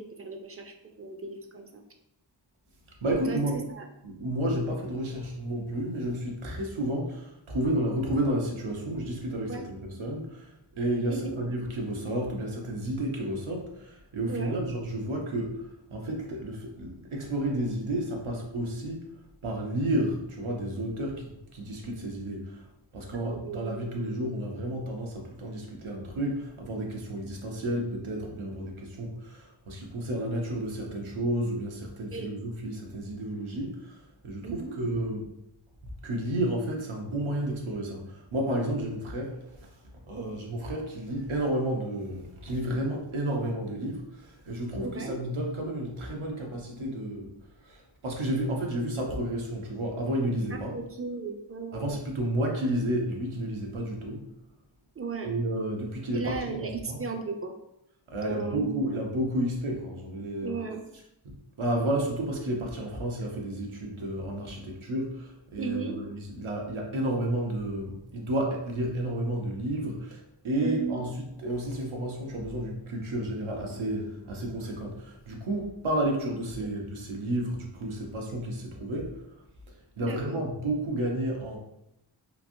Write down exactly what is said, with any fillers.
faire de recherche pour des livres comme ça. Bah, écoute, moi, moi j'ai pas fait de recherche non plus, mais je me suis très souvent trouvé dans la, retrouvé dans la situation où je discute avec ouais. certaines personnes et il y a okay. certains livres qui ressortent, ou bien certaines idées qui ressortent, et au ouais. final, genre, je vois que en fait, le, explorer des idées, ça passe aussi par lire, tu vois, des auteurs qui, qui discutent ces idées. Parce que dans la vie de tous les jours, on a vraiment tendance à tout le temps discuter un truc, avoir des questions existentielles peut-être, ou bien avoir des questions en ce qui concerne la nature de certaines choses, ou bien certaines philosophies, certaines idéologies. Et je trouve que, que lire, en fait, c'est un bon moyen d'explorer ça. Moi, par exemple, j'ai mon frère, euh, j'ai mon frère qui lit énormément de, qui lit vraiment énormément de livres, et je trouve okay. que ça lui donne quand même une très bonne capacité de... Parce que j'ai vu, en fait, j'ai vu sa progression, tu vois. Avant, il ne lisait pas. Avant, c'est plutôt moi qui lisais, et lui qui ne lisait pas du tout. Ouais. Et euh, depuis qu'il est là, parti... Là, il a X P un peu, quoi. Euh, il, a beaucoup, il a beaucoup X P, quoi. Genre, il est, ouais. bah, voilà, surtout parce qu'il est parti en France, il a fait des études en architecture, et mm-hmm. euh, il, a, il a énormément de... Il doit lire énormément de livres, et mm-hmm. ensuite, et aussi, c'est une formation qui a besoin d'une culture générale assez, assez conséquente. Du coup, par la lecture de ces, de ces livres, du coup, ces passions qu'il s'est trouvées, il a vraiment beaucoup gagné en,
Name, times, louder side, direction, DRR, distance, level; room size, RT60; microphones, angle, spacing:
voice 1, 0.0-1.8 3.3-3.4 3.8-3.9 9.5-9.7 11.1-11.4 14.3-14.6 23.1-23.9 32.1-32.3 34.4-34.7 40.1-40.3 44.8-45.1 50.5-52.0 55.0-55.3 56.1-57.5 58.3-58.8 60.4-60.8 65.6-66.0 70.6-71.0 76.6-76.7 80.0-80.4, right 4 dB, 30° right, 3 dB, 0.5 m, -36 dB
voice 2, 3.0-3.6 4.0-19.1 19.4-22.6 22.9-35.3 36.0-39.7 40.1-47.3 47.6-50.8 51.7-54.3 55.2-57.0 58.1-60.6 61.2-79.2 80.0-81.6, right 1 dB, 80° right, 0 dB, 0.8 m, -31 dB
3.0 x 2.5 x 2.6 m, 0.83 s
wide cardioid pair, 45°, 48 cm